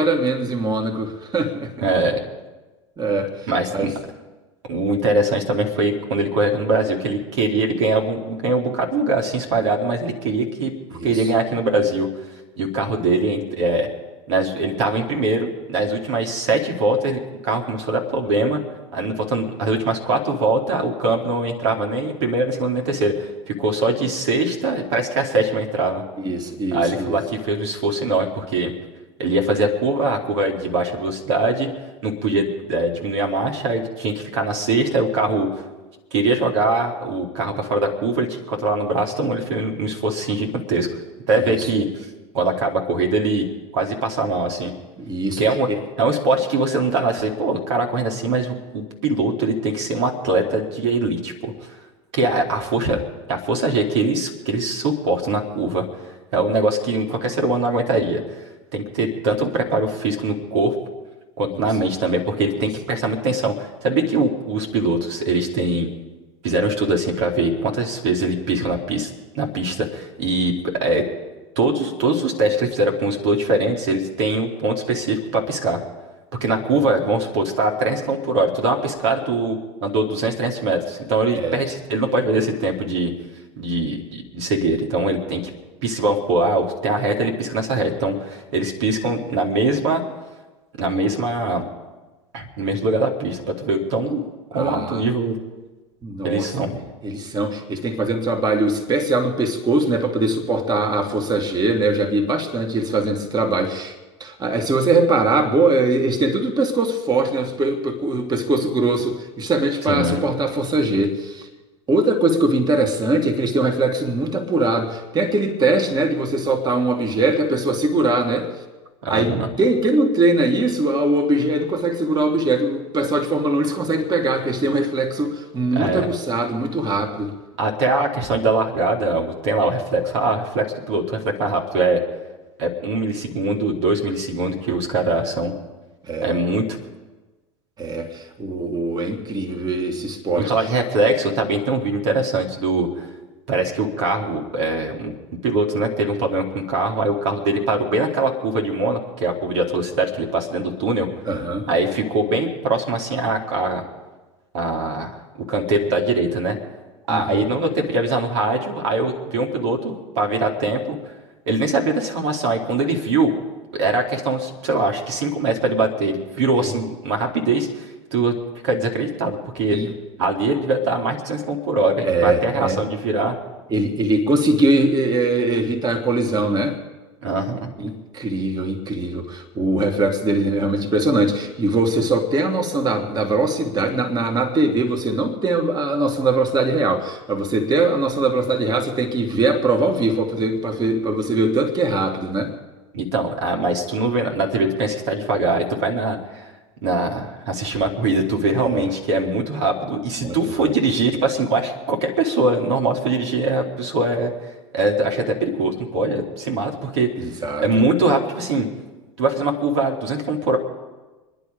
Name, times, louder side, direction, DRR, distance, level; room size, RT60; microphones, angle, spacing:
voice 1, 0.0-1.7 3.0-3.9 10.9-11.3 26.2-27.2 41.4-41.7 45.0-45.8 61.6-61.7 76.7-76.9 81.3-81.6 94.5-95.0 96.0-96.7 97.0-104.0 104.2-111.5 111.9-118.5 119.1-127.4 136.0-136.4 137.8-140.5 151.3-151.7 157.1-157.5 166.6-166.8 169.7-169.9 172.0-172.8 173.7-176.8 177.8-192.5 198.6-198.9 200.2-200.4 207.2-207.7, right 2 dB, 25° right, 4 dB, 2.1 m, -21 dB
voice 2, 1.8-2.2 3.5-3.9 4.7-10.7 11.0-12.1 12.6-13.9 14.3-18.6 18.9-26.0 26.7-28.7 29.2-31.7 32.0-35.5 36.1-40.9 41.3-41.9 42.3-43.4 43.7-44.7 45.4-45.7 46.0-51.5 52.1-53.0 53.3-55.8 56.3-58.2 58.7-60.7 61.4-65.9 66.4-69.1 69.3-70.5 70.8-71.0 71.6-75.8 76.4-83.1 83.6-85.4 85.8-90.0 90.8-91.7 92.3-94.2 94.5-95.4 96.2-96.7 109.9-110.2 119.0-119.5 125.7-126.1 127.6-132.0 132.6-135.5 136.2-136.6 140.4-143.0 143.5-145.1 145.4-151.1 151.7-153.8 154.5-155.2 155.5-156.6 157.1-161.0 161.5-163.3 163.7-167.9 168.1-169.8 170.2-173.4 177.2-177.7 192.9-196.5 196.8-204.3 204.7-207.1 207.6-208.7 209.2-210.6, right 2 dB, 75° right, 2 dB, 2.7 m, -22 dB
27.0 x 10.5 x 5.2 m, 1.2 s
hypercardioid pair, 85°, 15 cm